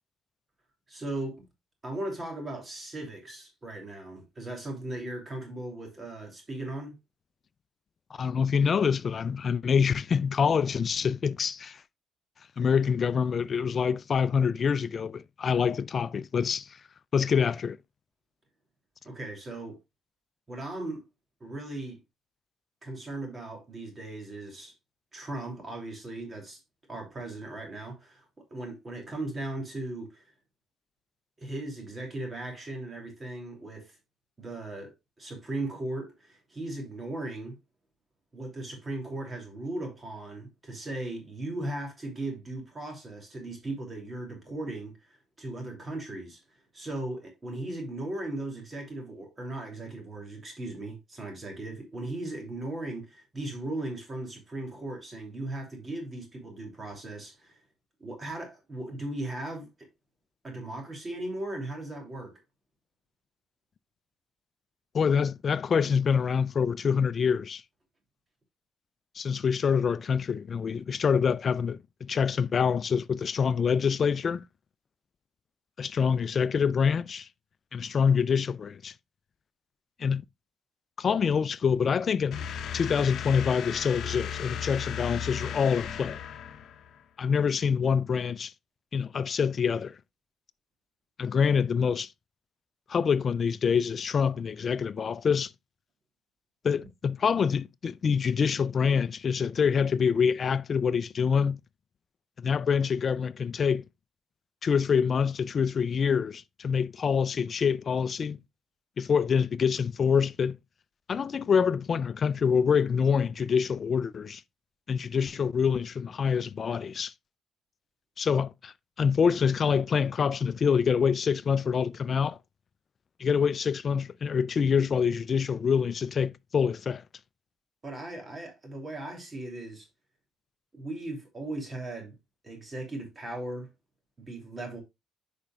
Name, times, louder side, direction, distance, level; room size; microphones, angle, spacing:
voice 1, 0.9-1.4 1.8-7.0 19.0-19.8 20.5-21.0 21.4-22.0 22.8-24.7 25.1-26.6 26.9-28.2 28.5-30.2 31.4-34.0 34.4-37.6 38.3-46.4 46.7-57.6 58.0-59.9 60.4-62.4 127.8-129.9 130.7-132.1 132.4-133.7 134.2-134.8, right 2 dB, 30° right, 3.0 m, -37 dB
voice 2, 8.2-11.8 12.6-16.8 17.1-17.8 64.9-67.6 69.2-74.4 75.8-77.3 77.7-78.9 80.0-80.2 81.0-82.4 82.7-86.2 87.2-88.5 88.9-90.0 91.2-92.1 92.9-95.5 96.6-101.6 102.4-103.8 104.6-108.4 109.0-110.6 111.1-114.4 114.9-117.1 118.2-122.4 123.2-127.0, left 6 dB, 45° left, 0.4 m, -26 dB
sound 1, 82.3-87.0, left 8 dB, 70° left, 0.8 m, -36 dB
10.0 x 5.2 x 2.4 m
cardioid pair, 95°, 0 cm